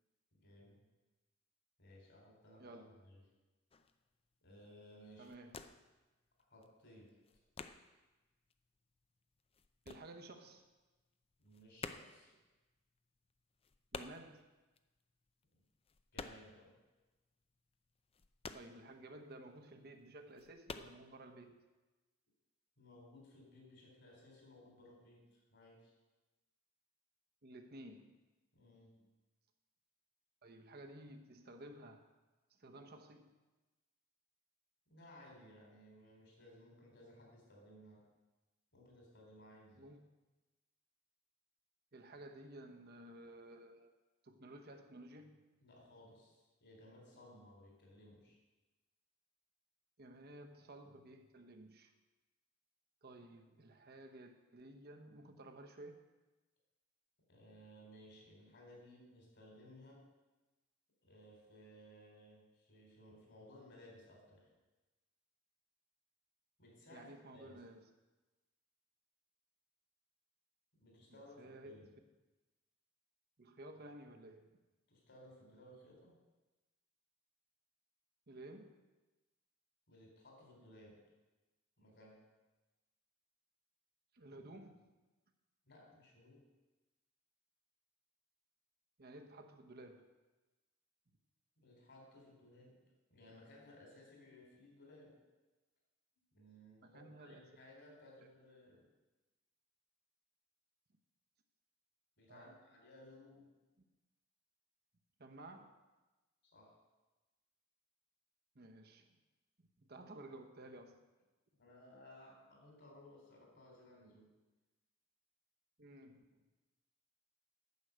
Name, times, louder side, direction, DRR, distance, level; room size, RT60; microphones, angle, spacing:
voice 1, 0.3-0.8 1.8-2.8 3.0-3.2 4.4-5.3 6.5-7.2 11.4-12.3 16.1-16.7 22.8-25.9 28.5-29.0 34.9-38.0 38.7-39.9 45.6-48.4 57.3-60.0 61.0-64.5 66.6-67.6 70.8-71.9 74.9-76.1 79.9-81.0 81.8-82.2 85.7-86.4 91.6-92.8 93.1-95.2 96.3-98.9 102.2-103.5 106.5-106.8 111.6-114.3, left 1 dB, 55° left, -1 dB, 3.9 m, -59 dB
voice 2, 2.6-3.0 5.2-5.8 9.8-10.7 13.9-14.5 18.5-21.7 27.4-28.2 30.4-32.1 32.5-33.4 39.8-40.1 41.9-43.9 44.2-45.4 50.0-51.9 53.0-56.0 66.9-67.8 71.1-71.9 73.4-74.5 78.3-78.8 84.1-84.9 89.0-90.1 96.8-97.6 102.3-102.6 105.2-105.8 108.5-109.2 109.6-111.0 115.8-116.4, right 1 dB, 50° right, 4 dB, 0.9 m, -54 dB
sound 1, 3.7-4.0 4.5-4.8 5.0-6.0 6.3-8.1 8.5-10.7 11.0-16.7 17.0-17.1 17.5-19.4 19.8-19.9 20.3-20.9, left 4 dB, 30° left, 0.4 m, -51 dB
9.6 x 6.3 x 7.9 m, 1.1 s
head